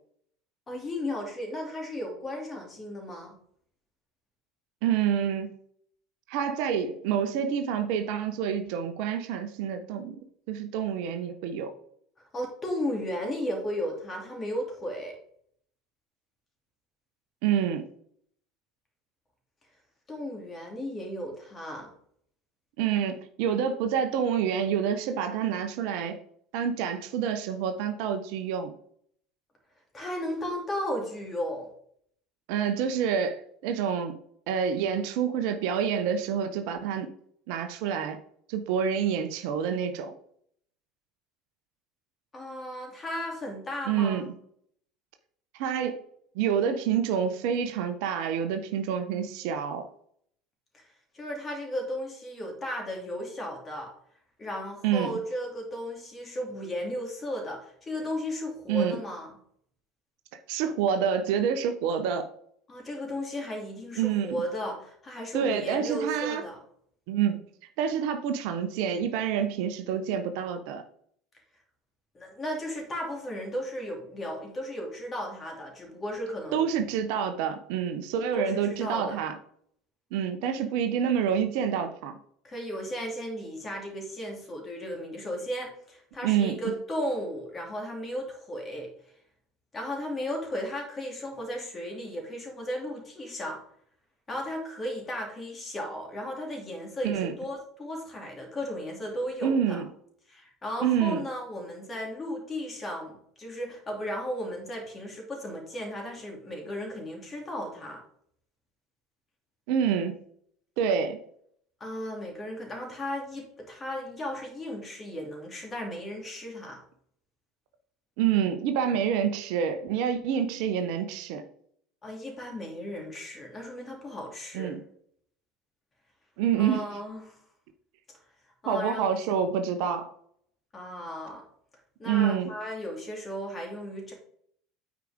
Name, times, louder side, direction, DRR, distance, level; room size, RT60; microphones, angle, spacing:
voice 1, 0.7-3.4 12.3-15.2 20.1-21.9 29.9-31.7 42.3-44.3 50.7-50.8 51.1-53.9 54.4-59.4 62.7-66.6 72.1-76.6 78.3-79.2 82.4-88.9 89.7-93.6 94.3-99.8 100.3-108.0 111.8-116.8 122.0-124.7 126.5-127.3 128.6-129.4 130.7-131.4 132.0-134.1, equal, 25° left, 1 dB, 2.7 m, -35 dB
voice 2, 4.8-5.5 6.3-10.2 10.5-11.7 17.4-17.9 22.8-26.2 26.5-28.7 32.5-34.2 34.5-37.1 37.5-38.2 38.5-40.1 43.9-44.3 45.5-46.0 46.3-49.9 54.8-55.1 58.7-59.0 60.5-62.3 64.0-64.3 65.3-66.4 67.1-67.4 67.8-70.8 76.5-79.4 80.1-82.2 86.2-86.7 97.0-97.3 99.4-99.9 100.8-101.2 109.7-110.1 110.8-111.2 118.2-121.4 124.5-124.8 126.4-126.8 128.7-130.1 132.0-132.5, right 8 dB, 60° right, 8 dB, 0.8 m, -27 dB
9.2 x 4.9 x 3.6 m, 0.64 s
figure-of-eight pair, 70°, 0 cm